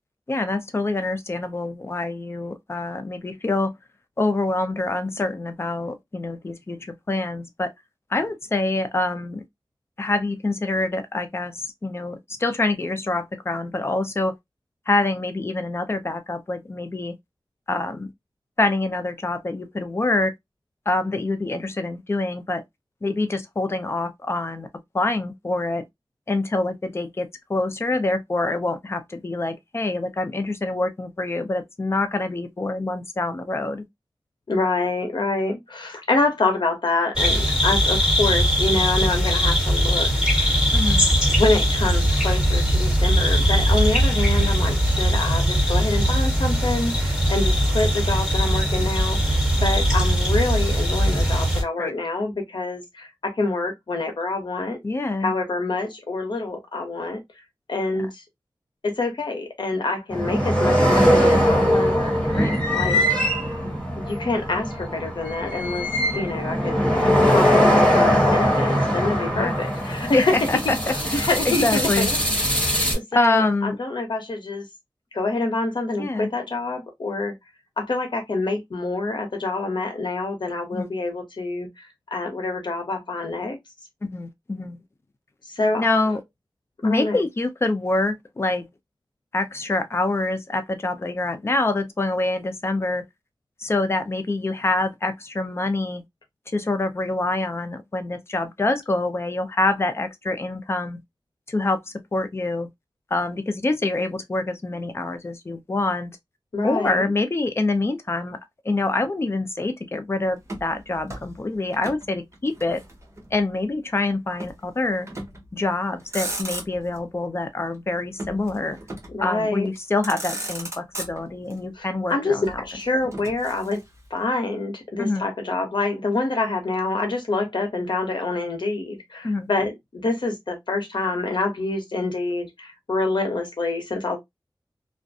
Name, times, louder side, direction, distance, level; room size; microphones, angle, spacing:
voice 1, 0.3-3.7 4.2-7.7 8.1-9.4 10.0-14.3 14.9-17.2 17.7-18.1 18.6-20.3 20.9-22.6 23.0-24.7 24.9-25.8 26.3-33.8 40.7-41.0 51.8-51.9 54.8-55.3 58.0-58.1 62.3-62.6 69.3-69.6 70.1-72.1 73.1-73.8 76.0-76.3 80.7-80.9 84.1-84.8 85.7-86.2 86.8-88.7 89.3-93.0 93.6-96.0 96.5-101.0 101.5-101.8 102.1-102.7 103.1-106.2 106.6-108.4 108.6-112.8 113.3-115.1 115.5-118.8 119.2-122.6 125.0-125.3 129.2-129.5, left 2 dB, 30° left, 0.5 m, -25 dB
voice 2, 34.5-40.5 41.3-54.8 55.2-57.2 57.7-58.2 58.8-63.0 63.6-65.9 66.1-66.8 67.2-70.3 70.9-72.2 72.5-74.7 75.1-77.4 77.8-83.6 85.5-85.8 86.8-87.2 106.5-107.0 119.1-119.7 121.8-123.8 124.1-134.2, left 3 dB, 65° left, 0.9 m, -26 dB
sound 1, 37.1-51.6, equal, 10° right, 1.4 m, -20 dB
sound 2, 60.1-72.9, equal, 10° left, 1.3 m, -21 dB
Motor vehicle (road), 110.4-112.1 112.3-113.4 114.4-114.6 115.1-115.5 115.9-117.0 118.2-119.2 119.8-119.9 120.0-121.5 122.4-124.1, right 1 dB, 35° right, 0.7 m, -35 dB
2.4 x 2.1 x 2.6 m
wide cardioid pair, 80°, 8 cm